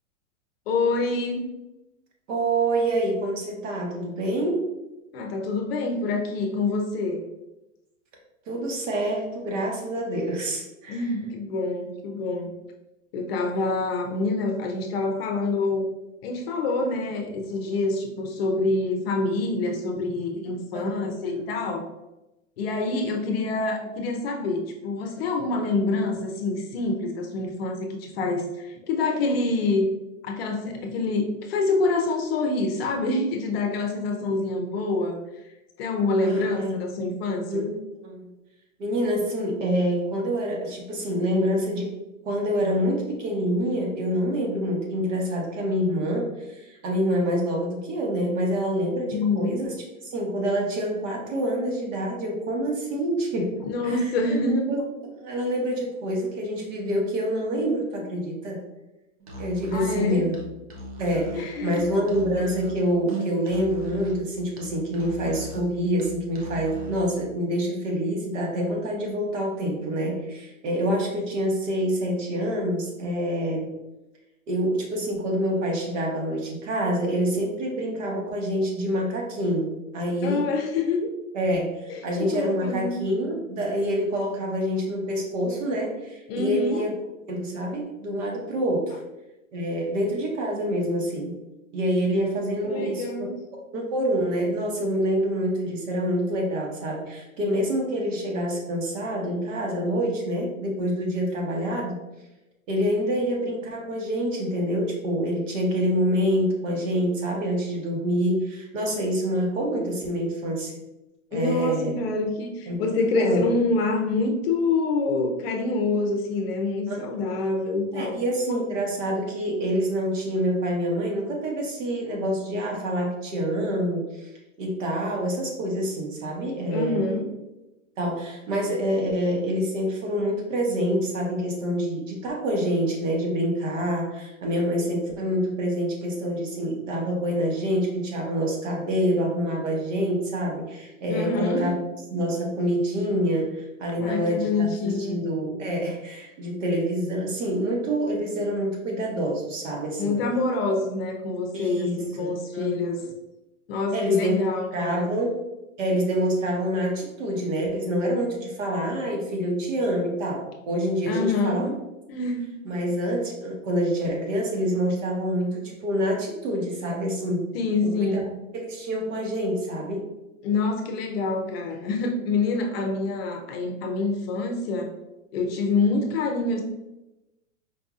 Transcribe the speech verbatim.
Oi, Oi, e aí, como você tá? Tudo bem? ah, tá tudo bem por aqui com você? Tudo certo, graças a Deus. Que bom, que bom. Eu tava, menina, a gente tava falando, a gente falou, né, esses dias, tipo, sobre família, sobre infância e Aham. tal. E aí eu queria, eu queria saber, tipo, você tem alguma lembrança, assim, simples da sua infância que te faz, que dá aquele, aquela, se- aquele, que faz seu coração sorrir, sabe? Que te dá aquela sensaçãozinha boa? Você tem alguma lembrança da Ai, sua infância? uhum. Menina, assim, é, quando eu era, tipo assim, lembrança de quando eu era muito pequenininha, eu não lembro muito. Engraçado que a minha irmã, a minha irmã é mais nova do que eu, né? Mas ela lembra de Uhum. coisas, tipo assim, quando ela tinha quatro anos de idade, eu, como assim, tipo? Nossa, Ela lembra de coisa que a gente viveu que eu não lembro, tu acredita? Eu digo ah, assim, é? meu. É, mas uma lembrança que eu, que eu lembro muito, assim, tipo assim, que me faz sorrir, assim, que me faz, nossa, me deixa feliz e dá até vontade de voltar ao tempo, né? É, eu acho que eu tinha seis, sete anos, é, eu, tipo assim, quando meu pai chegava à noite em casa, ele sempre brincava com a gente de macaquinho. Aí Ah, é, a que gente era um fofinho. macaquinho, da- e ele colocava a gente no pescoço, né? E ele Uhum. ia correndo, sabe? De um lado para o outro, é, dentro de casa mesmo, assim. E aí ele ia Que fazendo isso legal. um por um, né? Nossa, eu me lembro muito disso, era muito legal, sabe? Porque mesmo que ele chegasse cansado em casa à noite, né? Depois do dia trabalhado, ele ainda ia brincar com a gente, entendeu? Tipo, ele tinha aquele momento com a gente, sabe? Antes de dormir. Nossa, isso marcou muito, assim, minha infância. Nossa, É, cara, que é você muito cresceu bom. num lar muito carinhoso, assim, né? Muito saudável e É, tal. e assim, engraçado que eles não tinham, meu pai e minha mãe, nunca teve esse negócio de, ah, falar que te amo e tal, essas coisas assim, sabe? É, Aham. tal. Mas é, é, eles sempre foram muito presentes, sabe, em questão de de estar com a gente, né, de brincar. A minha mãe sempre foi muito presente em questão de, assim, dava banho na gente, penteava o nosso cabelo, arrumava a gente, sabe? É, Aham. colocava nossa comidinha ali na Ai, que hora de estar bonitinho. assistindo, é, de televisão. Assim, muito, eles eram muito cuidadosos, sabe, Muito assim. amorosos, né? Com vocês, assim, com Isso. os filhos. Uhum. Nossa, que Eles legal, cara. demonstravam, é, eles demonstravam na atitude, né? Eles não eram muito de falar, ai, filho, eu te amo e tal. Hoje em dia a gente fala Aham. muito, mas antes, quando a gente era criança, eles mostravam muito, tipo, na atitude, sabe? Assim, Sim, o sim. cuidado que eles tinham com a gente, sabe? Nossa, que legal, cara. Menina, a minha, a, a minha infância, eu tive muito carinho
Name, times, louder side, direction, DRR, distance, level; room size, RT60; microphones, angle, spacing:
voice 1, 0.7-1.5 5.1-7.2 10.9-12.5 13.1-15.9 16.2-21.9 22.6-29.9 30.2-35.2 35.8-37.6 49.1-49.5 53.7-54.7 59.7-60.3 61.4-61.8 80.2-81.2 81.9-83.0 86.3-86.8 92.6-93.4 111.3-118.2 126.7-127.3 141.1-141.7 144.0-145.2 150.0-153.0 153.7-155.1 161.1-161.7 162.1-162.5 167.5-168.3 170.4-174.9 175.3-176.6, left 3 dB, 45° left, 2 dB, 0.6 m, -26 dB
voice 2, 2.3-4.7 8.5-11.0 20.7-21.1 21.3-21.4 36.2-36.8 37.5-37.8 38.0-38.3 38.8-41.9 42.2-49.7 50.0-53.6 53.8-54.8 55.2-58.6 59.4-60.4 61.0-73.7 74.5-80.4 81.3-86.9 87.3-89.0 89.5-91.4 91.7-93.1 93.7-102.0 102.7-110.8 111.3-112.0 112.7-112.8 113.1-113.4 116.9-117.0 117.9-124.3 124.6-127.0 128.0-141.7 142.1-150.2 151.5-152.7 153.9-154.4 154.7-155.4 155.8-161.7 162.6-167.4 167.8-168.2 168.5-170.1, equal, 65° right, 0 dB, 1.3 m, -26 dB
Musical instrument, 59.2-67.2, right 1 dB, 30° right, 0.4 m, -38 dB
4.6 x 2.6 x 2.4 m, 0.96 s
hypercardioid pair, 150°, 41 cm